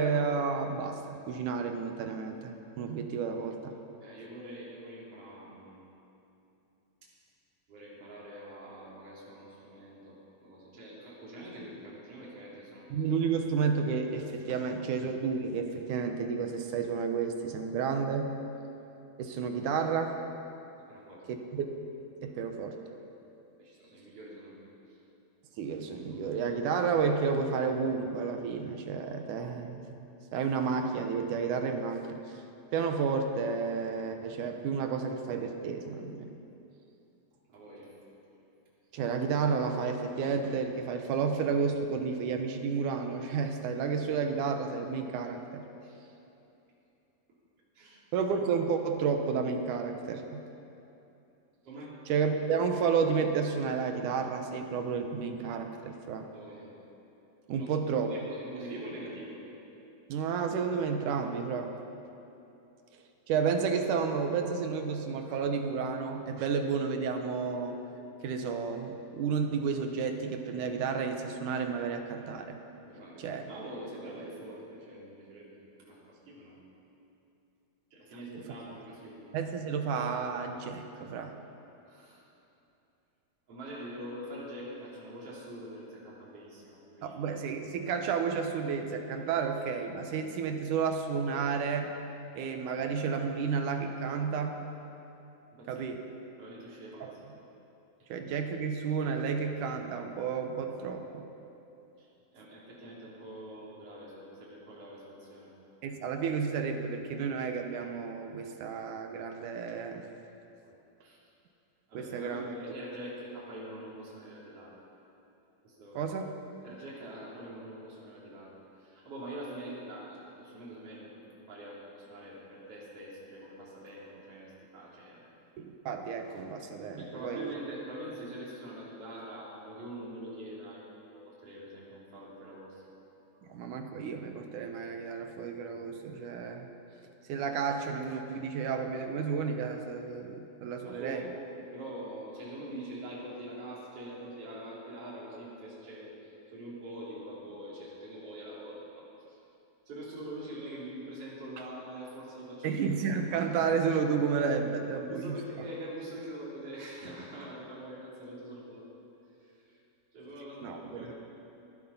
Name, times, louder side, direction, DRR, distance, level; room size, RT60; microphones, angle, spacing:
voice 1, 0.0-3.8 12.9-18.3 19.2-20.2 21.3-21.9 22.2-22.8 25.6-32.4 32.7-36.3 38.9-45.7 48.1-50.4 52.1-56.3 57.5-58.1 60.1-61.7 63.3-67.8 68.2-72.6 73.2-73.4 79.3-81.3 87.0-92.0 92.4-94.7 95.7-96.0 97.0-97.1 98.1-101.2 105.8-110.0 111.9-112.5 116.0-116.2 125.6-127.6 133.5-136.7 137.3-141.2 152.6-155.4 160.6-161.1, right 5 dB, 70° right, 5 dB, 2.3 m, -31 dB
voice 2, 4.0-5.8 7.7-12.9 14.5-14.9 20.9-21.2 23.5-24.6 24.9-25.0 37.5-37.9 45.8-46.1 47.7-48.0 51.6-52.0 56.3-56.7 57.5-57.7 58.0-59.6 72.8-76.6 77.9-79.3 81.8-82.2 83.5-87.2 95.6-95.9 96.4-97.2 102.0-105.5 110.6-110.8 111.0-111.2 111.9-114.8 115.6-116.1 116.6-118.5 118.8-125.3 127.0-132.8 133.3-133.5 140.8-141.3 141.7-146.2 146.5-149.4 149.9-152.8 153.3-153.5 154.9-158.8 159.4-159.8 160.1-161.1, right 1 dB, 40° right, -6 dB, 4.1 m, -44 dB
19.0 x 13.0 x 5.5 m, 2.8 s
omnidirectional pair, 4.1 m